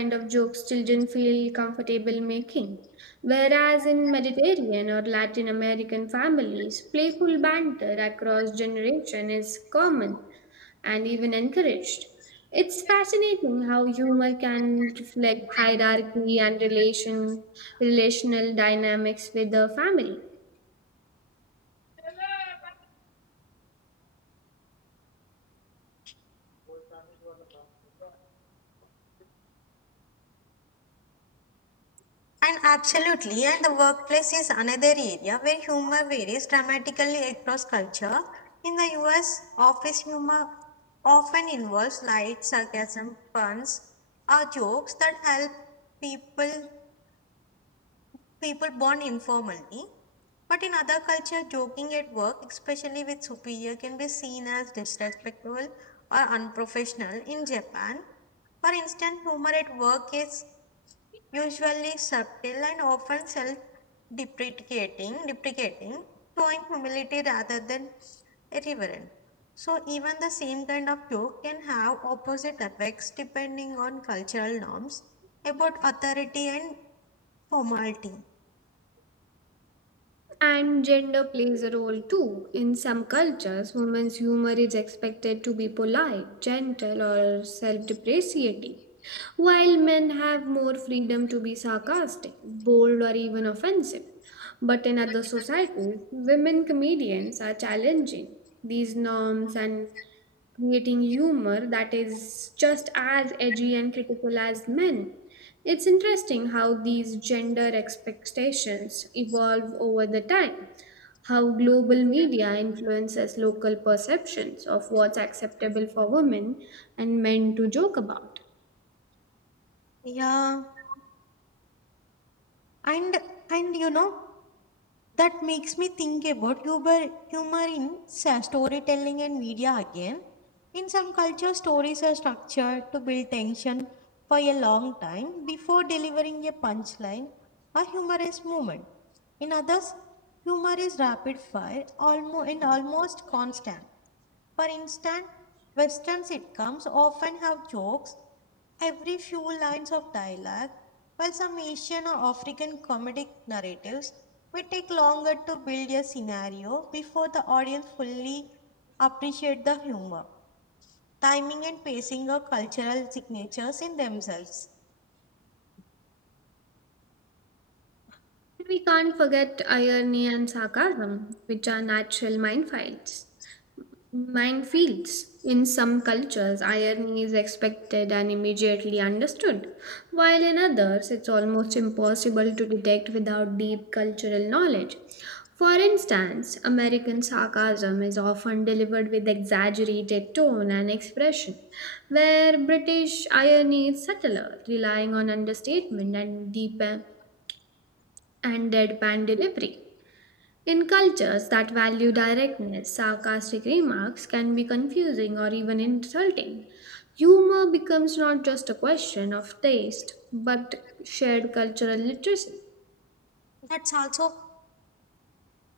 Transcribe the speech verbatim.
kind of jokes children feel comfortable making. Whereas in Mediterranean or Latin American families, playful banter across generation is common and even encouraged. It's fascinating how humor can reflect hierarchy and relation relational dynamics with the family. And absolutely, and the workplace is another area where humor varies dramatically across culture. In the U S, office humor often involves light sarcasm, puns, or jokes that help people people bond informally. But in other culture, joking at work, especially with superior, can be seen as disrespectful or unprofessional. In Japan, for instance, humor at work is usually subtle and often self-deprecating, deprecating, showing humility rather than irreverent. So even the same kind of joke can have opposite effects depending on cultural norms about authority and formality. And gender plays a role too. In some cultures, women's humor is expected to be polite, gentle, or self depreciating, while men have more freedom to be sarcastic, bold, or even offensive. But in other societies, women comedians are challenging these norms and creating humor that is just as edgy and critical as men. It's interesting how these gender expectations evolve over the time, how global media influences local perceptions of what's acceptable for women and men to joke about. Yeah, and and you know that makes me think about humor, humor in sa- storytelling and media again. In some cultures, stories are structured to build tension for a long time before delivering a punchline or humorous moment. In others, humor is rapid fire almost and almost constant. For instance, Western sitcoms often have jokes every few lines of dialogue, while some Asian or African comedic narratives may take longer to build a scenario before the audience fully appreciate the humor. Timing and pacing are cultural signatures in themselves. We can't forget irony and sarcasm, which are natural minefields. Minefields. In some cultures, irony is expected and immediately understood, while in others, it's almost impossible to detect without deep cultural knowledge. For instance, American sarcasm is often delivered with exaggerated tone and expression, where British irony is subtler, relying on understatement and deep and deadpan delivery. In cultures that value directness, sarcastic remarks can be confusing or even insulting. Humor becomes not just a question of taste, but shared cultural literacy. That's also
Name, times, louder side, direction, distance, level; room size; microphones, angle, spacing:
voice 1, 0.0-10.2 10.8-12.0 12.5-20.2 55.0-55.2 80.4-88.8 89.0-94.0 94.4-98.3 98.6-99.9 100.6-105.1 105.6-110.6 111.2-118.2 168.7-173.5 174.1-197.0 198.4-199.7 200.7-210.0 210.3-212.5, right 2 dB, 65° right, 1.0 m, -24 dB
voice 2, 14.5-14.9 22.0-22.7 26.7-27.6 28.0-28.1 32.4-40.5 41.0-43.8 44.3-45.5 46.0-46.7 48.4-49.9 50.5-58.0 58.6-60.4 61.3-63.6 64.1-66.0 66.4-67.9 68.5-69.1 69.6-75.0 75.4-76.8 77.5-78.2 120.0-120.6 122.8-123.2 123.5-124.1 125.2-130.2 130.7-133.9 134.3-137.3 137.7-138.8 139.4-139.9 140.5-143.8 144.6-145.3 145.8-148.0 148.8-150.7 151.2-154.1 154.5-158.5 159.0-160.2 161.2-164.6 174.7-174.8 213.7-214.3, left 3 dB, 45° left, 0.9 m, -27 dB
24.5 x 20.0 x 9.9 m
head